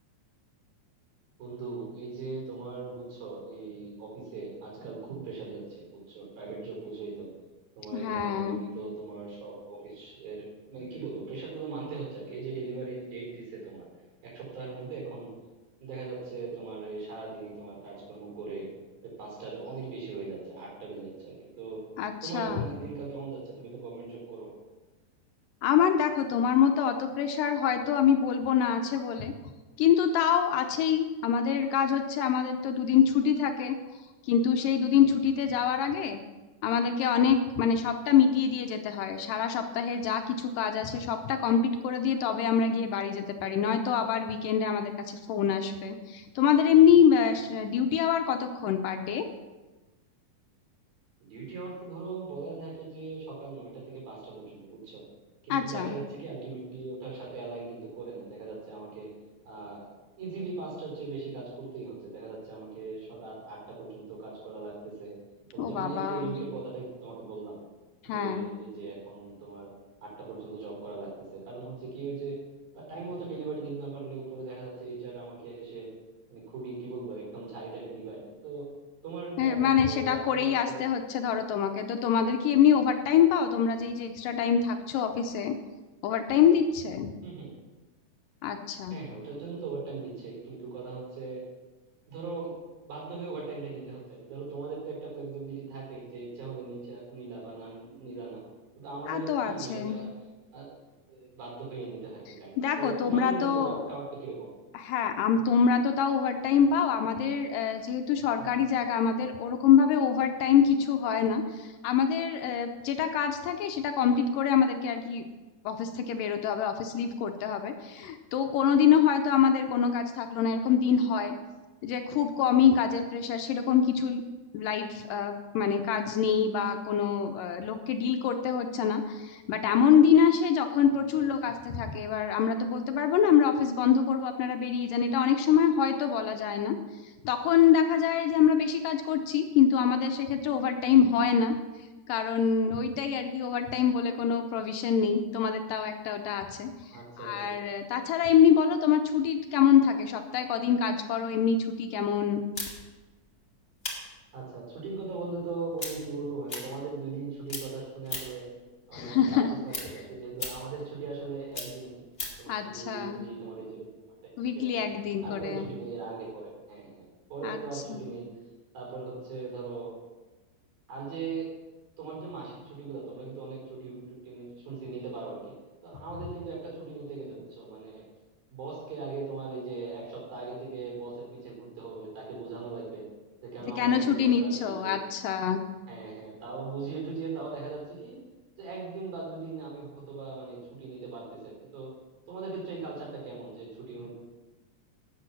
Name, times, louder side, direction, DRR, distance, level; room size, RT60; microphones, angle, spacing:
voice 1, 1.4-7.3 7.8-13.9 14.2-15.3 15.8-18.7 19.0-21.8 22.2-24.5 51.3-55.0 55.4-59.1 59.4-65.1 65.5-67.6 68.0-69.7 70.0-72.4 72.7-75.9 76.3-78.7 79.0-80.8 87.2-87.6 88.9-91.4 92.1-92.5 92.8-98.4 98.8-100.1 100.5-100.7 101.1-104.5 108.4-108.7 118.4-118.5 131.1-131.2 146.9-147.5 154.3-158.5 158.9-162.0 162.4-164.7 165.2-167.0 167.3-168.3 168.7-170.0 170.9-171.5 172.0-175.5 175.8-178.0 178.5-183.0 183.4-185.0 185.9-188.2 188.6-191.9 192.3-194.1, right 4 dB, 90° right, -3 dB, 6.1 m, -39 dB
voice 2, 7.9-8.6 22.0-22.7 25.6-29.3 29.8-33.8 34.3-36.2 36.6-49.3 55.5-55.9 65.6-66.4 68.0-68.5 79.4-85.6 86.0-87.1 88.4-89.0 99.1-100.0 102.6-103.9 104.7-115.2 115.7-121.4 121.8-124.2 124.5-136.8 137.2-141.5 142.1-146.7 147.2-152.4 158.9-159.5 162.5-163.2 164.4-165.7 167.4-167.6 167.9-168.0 183.6-185.6, left 8 dB, 80° left, 6 dB, 2.3 m, -25 dB
sound 1, 152.5-157.2 157.5-158.5 158.9-162.5, left 3 dB, 25° left, 1.7 m, -39 dB
12.5 x 8.0 x 6.0 m, 1.2 s
omnidirectional pair, 4.0 m